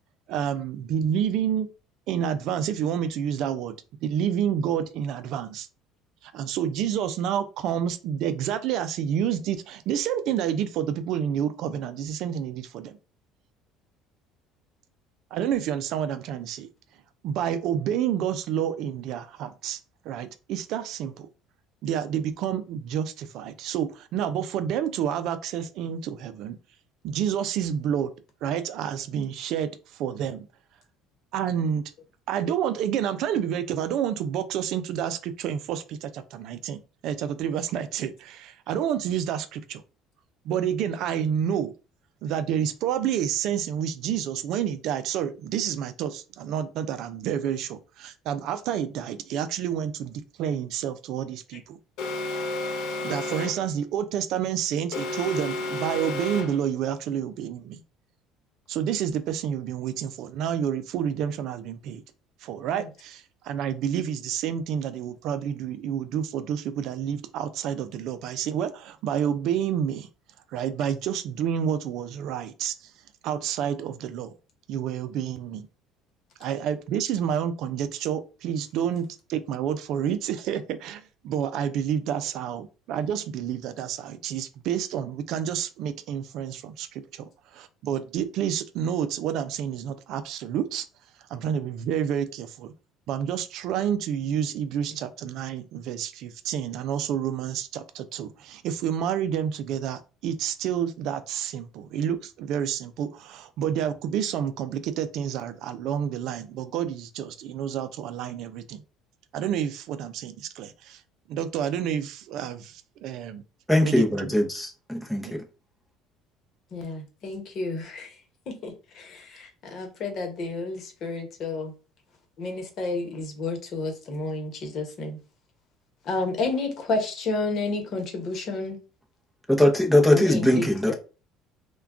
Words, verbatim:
um, believing in advance, if you want me to use that word, believing God in advance. And so Jesus now comes exactly as he used it. The same thing that he did for the people in the old covenant is the same thing he did for them. I don't know if you understand what I'm trying to say. By obeying God's law in their hearts, right? It's that simple. They are, they become justified. So now, but for them to have access into heaven, Jesus's blood, right, has been shed for them. And I don't want, again, I'm trying to be very careful. I don't want to box us into that scripture in First Peter chapter nineteen, eh, chapter three, verse nineteen. I don't want to use that scripture. But again, I know that there is probably a sense in which Jesus, when he died, sorry, this is my thoughts, I'm not, not that I'm very, very sure, that after he died, he actually went to declare himself to all these people. That, for instance, the Old Testament saints, he told them, by obeying the law, you were actually obeying me. So this is the person you've been waiting for. Now your full redemption has been paid for, right? And I believe it's the same thing that he will probably do, he will do for those people that lived outside of the law by saying, well, by obeying me, right, by just doing what was right outside of the law, you were obeying me. I, I this is my own conjecture. Please don't take my word for it. But I believe that's how, I just believe that that's how it is based on, we can just make inference from scripture. But please note, what I'm saying is not absolute. I'm trying to be very, very careful. But I'm just trying to use Hebrews chapter nine, verse fifteen, and also Romans chapter two. If we marry them together, it's still that simple. It looks very simple, but there could be some complicated things are along the line. But God is just, he knows how to align everything. I don't know if what I'm saying is clear. Doctor, I don't know if I've... Um, thank you, but it's... Thank you. Yeah, thank you. I pray that the Holy Spirit will minister his word to us the more in Jesus' name. Um, any question, any contribution? Doctor T, Doctor T is blinking.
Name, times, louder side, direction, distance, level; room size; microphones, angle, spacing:
voice 1, 0.3-1.7 2.1-3.8 4.0-5.7 6.2-13.0 15.3-16.7 17.2-19.8 20.0-21.3 21.8-26.6 27.0-28.1 28.4-30.5 31.3-31.9 32.3-39.8 40.4-41.7 42.2-51.8 53.0-57.8 58.7-62.0 62.4-70.1 70.5-72.9 73.2-74.3 74.7-75.7 76.4-90.9 91.3-92.7 93.1-108.8 109.3-111.0 111.3-113.4 113.8-114.3 115.2-115.3, right 9 dB, 65° right, 0.3 m, -29 dB
Alarm, 52.0-53.7 54.9-56.7, left 2 dB, 75° left, 0.5 m, -31 dB
voice 2, 113.7-115.4 129.5-130.9, left 1 dB, ahead, 0.7 m, -21 dB
voice 3, 116.7-118.1 118.5-121.7 122.4-125.2 126.0-128.8 130.1-130.7, left 3 dB, 55° left, 0.9 m, -31 dB
2.3 x 2.2 x 3.4 m
hypercardioid pair, 75°, 0 cm